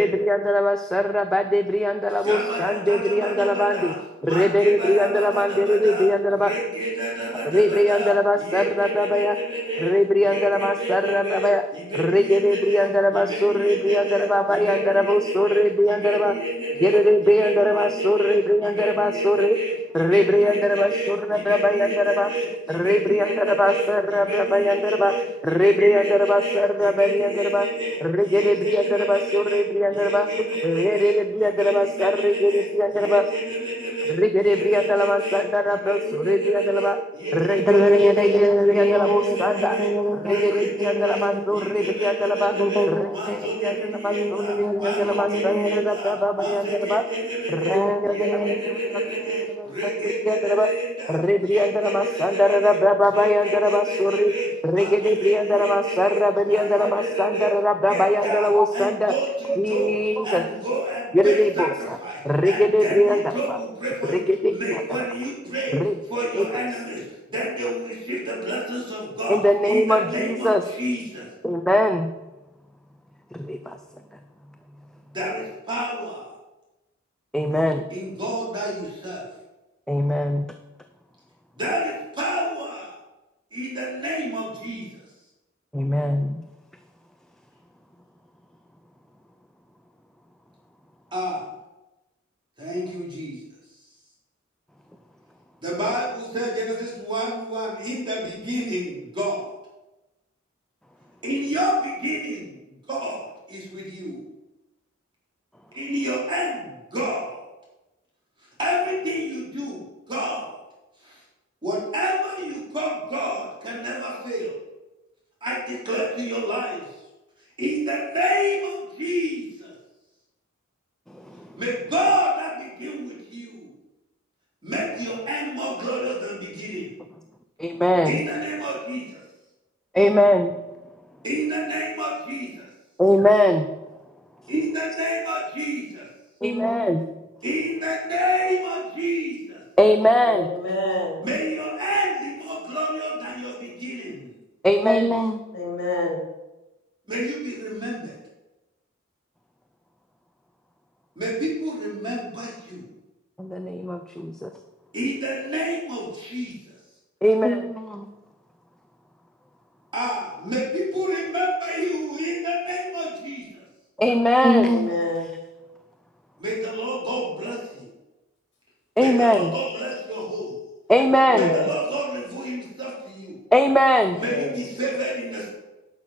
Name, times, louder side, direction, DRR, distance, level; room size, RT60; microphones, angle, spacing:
voice 1, 0.0-3.9 4.2-6.5 7.4-9.3 9.8-11.6 11.9-16.3 16.8-19.6 19.9-22.3 22.7-25.1 25.4-27.7 28.0-30.3 30.6-33.2 34.1-37.0 37.3-47.0 47.5-48.6 49.6-50.7 51.1-54.3 54.6-59.1 59.5-60.4 61.1-62.0 62.2-63.2 63.5-63.6 64.1-64.8 65.7-65.9 66.3-66.5 69.3-70.6 71.4-72.1 73.3-73.8 77.3-77.9 79.9-80.5 85.7-86.4 121.1-121.5 127.6-128.2 129.9-130.5 133.0-133.7 136.4-137.0 139.8-140.5 144.6-145.4 153.4-154.5 157.2-158.1 164.0-165.0 169.0-169.5 170.9-171.5 173.5-174.2, left 1 dB, 5° left, 6 dB, 0.5 m, -21 dB
voice 2, 2.2-4.0 4.2-6.1 6.3-8.1 8.3-29.6 29.9-31.1 31.4-32.7 32.9-34.2 34.4-38.4 38.6-52.8 53.1-57.5 57.9-59.9 60.2-64.2 64.5-65.8 66.1-71.3 75.1-76.3 77.9-79.3 81.6-83.0 83.5-85.0 91.1-91.5 92.6-93.4 95.6-99.5 101.2-104.2 105.7-107.4 108.6-109.8 110.1-110.6 111.0-111.2 111.6-114.5 115.4-116.9 117.6-119.7 121.6-123.7 124.6-127.0 128.0-129.2 131.2-132.7 134.5-136.1 137.4-139.6 141.2-144.4 147.1-148.2 151.2-152.9 154.9-156.5 159.9-163.6 166.4-167.9 169.0-170.6 171.3-173.4 174.2-175.5, right 1 dB, 25° right, -4 dB, 3.8 m, -28 dB
voice 3, 140.2-141.2 145.5-146.2 164.6-165.3 169.5-169.6 171.3-171.7 174.1-174.5, left 2 dB, 60° left, 0 dB, 3.0 m, -26 dB
11.0 x 6.2 x 5.8 m, 1.0 s
head